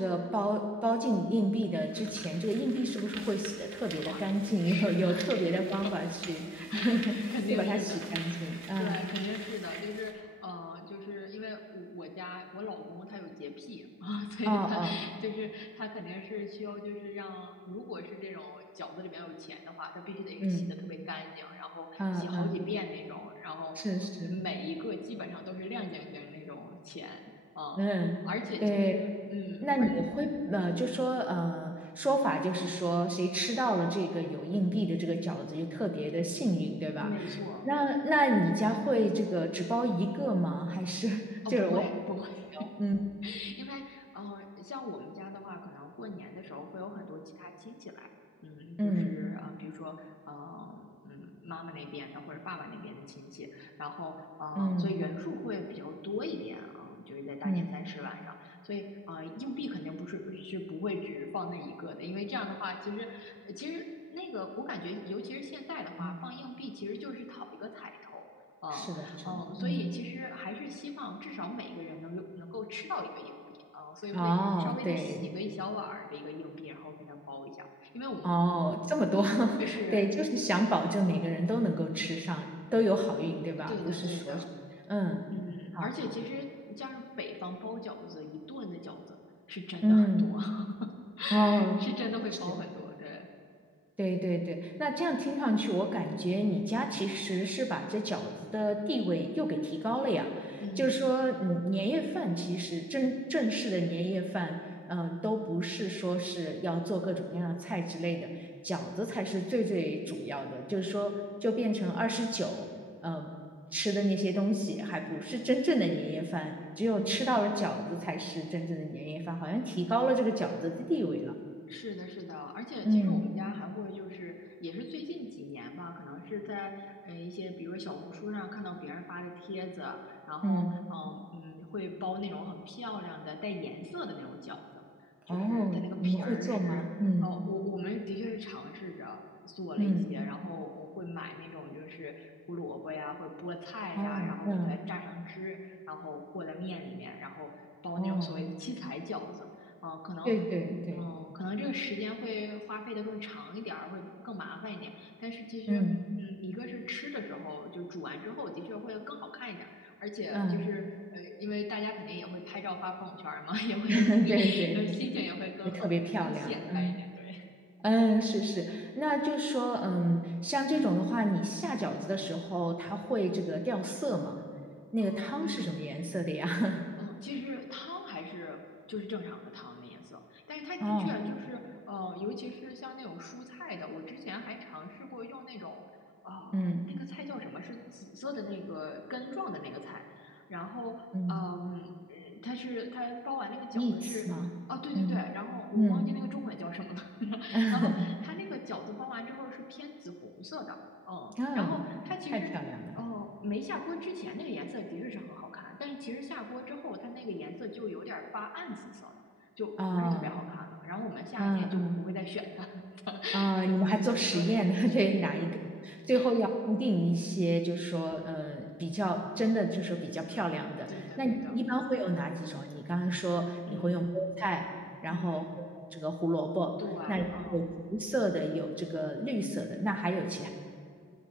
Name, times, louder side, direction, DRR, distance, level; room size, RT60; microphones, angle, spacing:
voice 1, 0.0-7.8 8.1-9.0 14.5-15.0 20.4-20.7 22.0-22.5 23.8-24.4 27.8-28.2 28.6-28.9 29.6-37.1 37.6-41.8 42.6-43.0 48.8-49.1 54.6-55.0 57.4-57.7 66.0-66.2 68.7-69.9 74.1-75.3 78.2-84.4 84.9-85.2 85.8-85.9 89.8-90.2 91.3-91.8 92.5-92.6 94.0-104.6 104.9-111.1 111.4-112.7 113.0-113.3 113.7-121.4 122.8-123.2 130.4-130.7 135.3-137.3 139.8-140.1 144.0-144.7 148.0-148.4 150.2-151.0 155.7-155.9 160.3-160.6 163.9-165.0 165.7-167.0 167.8-174.4 174.9-176.8 180.8-181.2 186.5-186.8 191.1-191.4 193.7-194.5 194.9-195.2 195.7-196.0 197.5-198.0 201.4-201.8 202.3-202.9 209.8-210.4 211.4-212.0 213.3-215.5 215.8-220.9 221.2-224.7 225.0-225.5 225.7-226.7 227.1-227.2 227.5-227.6 227.9-230.5, right 1 dB, 5° right, 2 dB, 0.7 m, -30 dB
sound 1, 0.9-1.0 1.6-10.1, right 5 dB, 65° right, 1.2 m, -45 dB
voice 2, 3.9-4.2 4.6-5.3 5.7-6.0 6.7-8.0 8.5-23.9 24.2-27.2 27.5-27.8 28.2-29.9 37.0-37.7 41.4-42.8 43.2-48.1 48.4-63.8 64.1-68.2 68.6-78.6 79.6-80.1 83.7-84.5 85.3-89.2 89.5-93.3 100.6-101.1 117.0-117.4 121.7-130.6 130.9-134.8 135.3-136.9 137.2-147.5 147.8-150.3 150.9-155.8 156.2-160.8 161.1-167.5 175.0-175.8 177.0-178.6 178.9-185.8 186.2-194.3 194.7-200.8 201.1-202.5 202.9-209.1 209.4-213.8 214.1-215.2 216.1-216.3 220.9-221.6 223.7-224.0 225.1-225.5 226.8-227.6, left 3 dB, 65° left, 6 dB, 0.7 m, -39 dB
17.0 x 8.3 x 3.1 m, 2.1 s
head